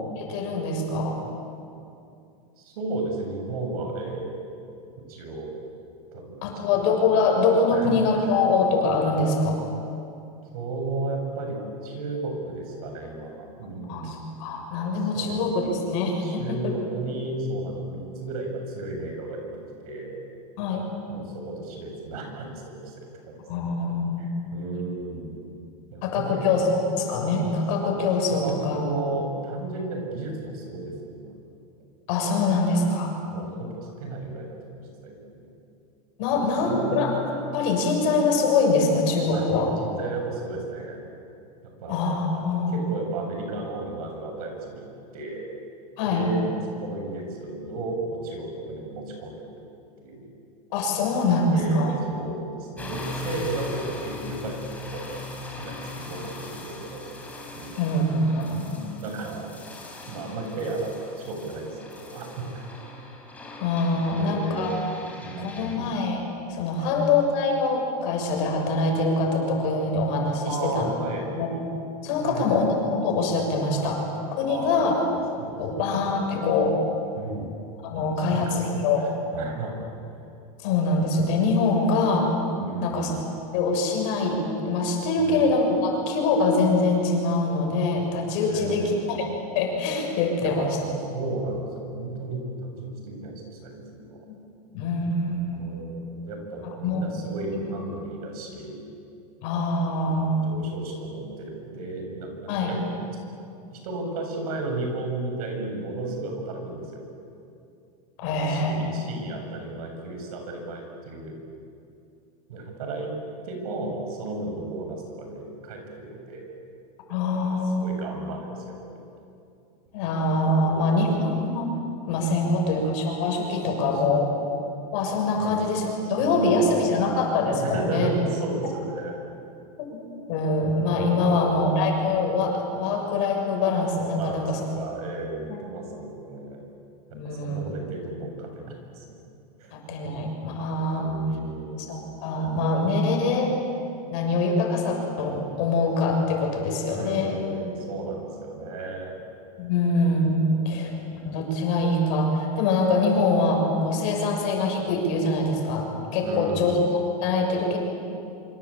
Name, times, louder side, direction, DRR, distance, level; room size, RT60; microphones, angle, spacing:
voice 1, 0.2-1.2 6.4-9.6 13.9-16.7 20.6-20.9 23.5-24.3 26.0-28.8 32.1-33.1 36.2-37.1 37.5-39.7 41.9-42.8 46.0-46.3 50.7-51.9 57.8-59.0 63.6-64.7 65.4-66.2 66.5-70.9 71.4-71.5 72.0-74.0 74.4-75.0 75.6-76.8 77.8-79.1 80.6-82.3 82.8-83.2 83.5-89.3 89.5-90.7 94.3-94.4 94.7-96.0 96.8-97.0 97.5-97.7 99.4-100.4 102.5-102.8 108.2-108.7 117.1-117.8 119.9-121.8 122.1-124.3 124.9-128.1 129.9-130.0 130.3-134.6 135.5-135.6 137.1-137.6 139.7-141.1 141.9-143.6 144.1-147.5 149.6-150.4 150.6-156.7 157.2-157.8, left 3 dB, 50° left, 2 dB, 6.6 m, -24 dB
voice 2, 2.6-4.4 5.1-5.5 6.1-7.2 7.7-8.0 10.5-14.2 15.0-15.9 16.2-20.2 21.1-22.9 23.3-25.4 25.9-26.4 28.4-31.3 33.3-35.5 36.3-37.0 39.3-41.0 41.8-42.0 42.7-44.9 45.1-45.5 46.1-49.4 50.0-50.3 51.5-55.1 55.5-57.3 57.5-58.3 58.9-59.7 60.1-62.8 64.2-64.7 65.0-65.9 66.8-67.0 70.5-71.3 72.2-72.6 74.5-76.0 76.3-76.4 77.2-77.5 78.2-78.8 79.3-79.8 82.6-83.2 85.2-85.5 88.5-89.2 90.4-94.3 95.5-98.9 100.0-100.1 100.4-102.8 103.7-107.0 108.2-111.3 112.5-113.1 113.4-116.5 117.4-118.8 120.6-121.3 122.3-122.8 123.8-124.4 125.4-125.6 126.2-127.1 127.6-129.1 131.1-131.9 134.1-136.6 137.2-139.0 139.6-139.7 140.0-140.2 140.8-142.0 146.9-149.1 150.3-151.0 156.2-156.8, right 2 dB, 70° right, 3 dB, 7.8 m, -34 dB
sound 1, 52.8-65.7, left 2 dB, 10° left, 4.0 m, -40 dB
26.0 x 25.5 x 8.9 m, 2.6 s
supercardioid pair, 165°, 19 cm